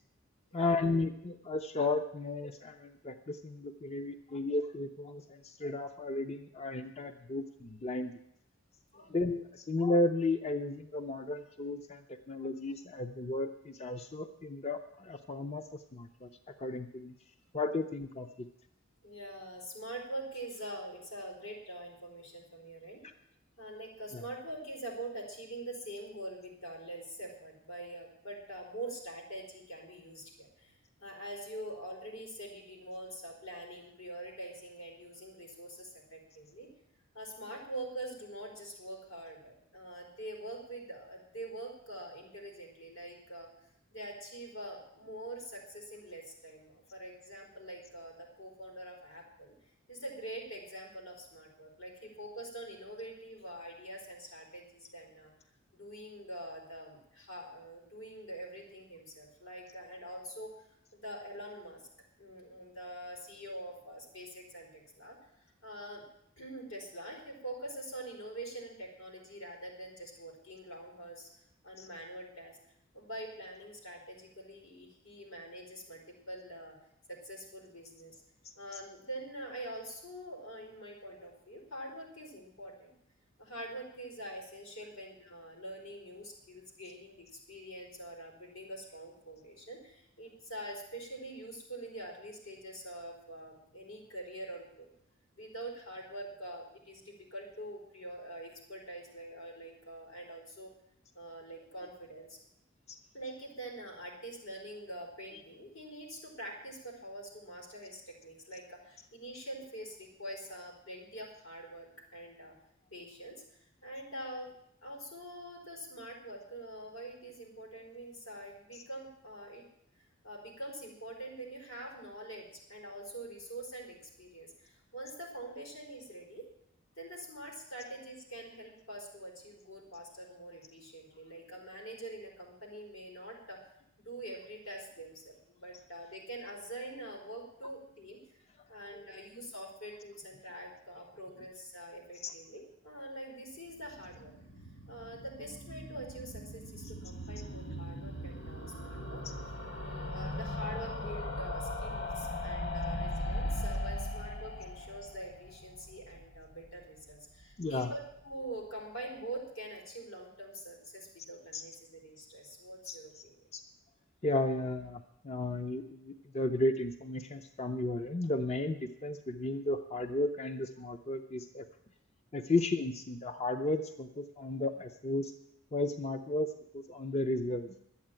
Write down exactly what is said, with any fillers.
and making a short notes and practicing the previ- previous papers instead of uh, reading uh, entire books blindly. Then, similarly, uh, using the modern tools and technologies as the work is also in the uh, form of a smart work, according to me. What do you think of it? Yeah, smart work is uh, it's a great uh, information from you, right? Uh, like uh, Yeah. smart work is about achieving the same goal with uh, less effort by uh, but uh, more strategy can be used here. Uh, as you already said, it involves uh, planning, prioritizing, and using resources effectively. Uh, smart workers do not just work hard; uh, they work with uh, they work uh, intelligently. Like uh, they achieve uh, more success in less time. For example, like uh, the co-founder of Apple is a great example of smart work. Like he focused on innovative uh, ideas and strategies than uh, doing uh, the ha- uh, doing everything himself. Like uh, and also the Elon Musk, mm, the C E O of uh, SpaceX and Tesla. Uh, Tesla, he focuses on innovation and technology rather than just working long hours on manual tasks. By planning strategically, he manages multiple uh, successful business. Um, then uh, I also, uh, in my point of view, hard work is important. Hard work is uh, essential when uh, learning new skills, gaining experience, or uh, building a strong foundation. It's uh, especially useful in the early stages of uh, any career or growth. Without hard work, uh, it is difficult to prior, uh, expertise like uh, like uh, and also uh, like confidence. Like if an uh, artist learning uh, painting, he needs to practice for hours to master his techniques. Like uh, initial phase requires uh, plenty of hard work and uh, patience. And uh, also the smart work, uh, why it is important means uh, it become uh, it uh, becomes important when you have knowledge and also resource and experience. Once the foundation is ready, then the smart strategies can help us to achieve goal faster, more efficiently. Like a manager in a company may not uh, do every task themselves, but uh, they can assign uh, work to team and uh, use software tools and track uh, progress uh, effectively. Uh, like this is the hard work. Uh, the best way to achieve success is to combine both hard work and uh, smart work. Mm, uh, the hard work build uh, skills and uh, resilience, uh, while smart work ensures the efficiency and uh, better results. Yeah. People who combine both can achieve long-term success without unnecessary stress. What's your opinion? Yeah, yeah, uh, you- the great information from your end. The main difference between the hard work and the smart work is eff- efficiency. The hard works focus on the efforts, while smart work focus on the results.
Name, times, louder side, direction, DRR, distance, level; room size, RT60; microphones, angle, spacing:
voice 1, 0.5-8.1 8.9-17.1 17.5-18.5 24.1-24.2 71.8-71.9 138.9-139.0 142.2-142.3 157.6-157.9 161.5-161.6 162.9-163.0 163.5-163.6 164.2-171.7 172.3-175.3 175.7-177.8, left 2 dB, 30° left, 8 dB, 0.5 m, -34 dB
voice 2, 19.0-23.0 23.6-36.7 37.1-43.5 43.9-49.5 49.9-55.3 55.8-60.5 60.9-61.8 62.2-65.2 65.6-66.0 66.4-71.3 71.6-72.6 72.9-76.8 77.1-78.2 78.5-82.9 83.4-94.9 95.3-100.7 101.1-102.4 103.1-112.5 112.9-114.5 114.8-119.6 120.2-126.4 127.0-133.6 134.0-138.4 138.7-144.3 144.9-149.2 149.7-163.4, right 1 dB, 90° left, 0 dB, 4.6 m, -45 dB
sound 1, 143.8-156.8 157.1-157.2 157.4-157.5 157.7-157.8, left 1 dB, 55° left, 1.7 m, -39 dB
12.0 x 8.6 x 8.9 m, 0.77 s
head